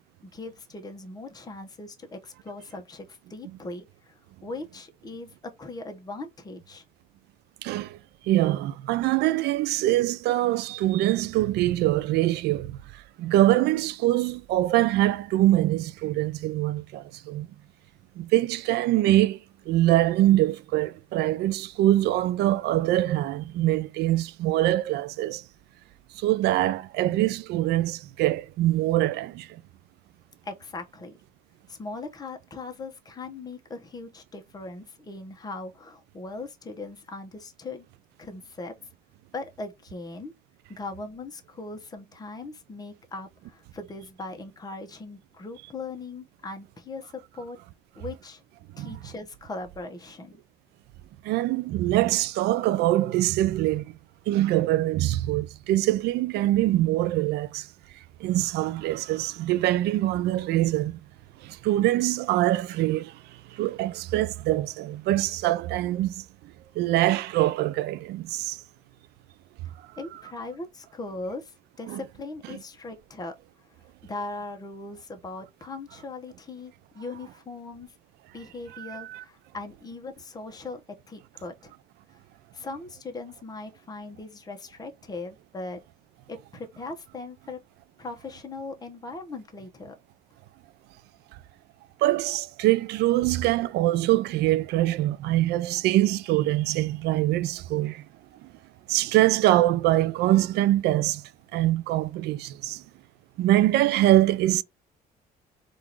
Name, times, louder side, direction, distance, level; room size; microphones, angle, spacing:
voice 1, 0.2-6.8 30.4-31.2 31.7-37.9 38.2-38.7 39.3-40.3 40.7-47.6 48.0-48.4 48.8-50.3 70.0-73.4 74.0-77.9 78.3-81.7 82.5-85.8 86.3-87.6 88.0-89.9, left 3 dB, 20° left, 1.0 m, -39 dB
voice 2, 7.6-8.0 8.3-12.8 13.2-17.5 18.2-19.4 19.7-25.4 26.2-29.5 48.8-48.9 51.2-53.9 54.3-57.6 58.2-61.0 61.4-63.1 63.5-66.2 66.8-68.6 71.9-72.0 78.7-79.2 92.0-98.0 98.9-101.2 101.5-102.8 103.4-104.6, right 15 dB, 80° right, 0.4 m, -24 dB
3.7 x 2.5 x 4.5 m
cardioid pair, 110°, 17 cm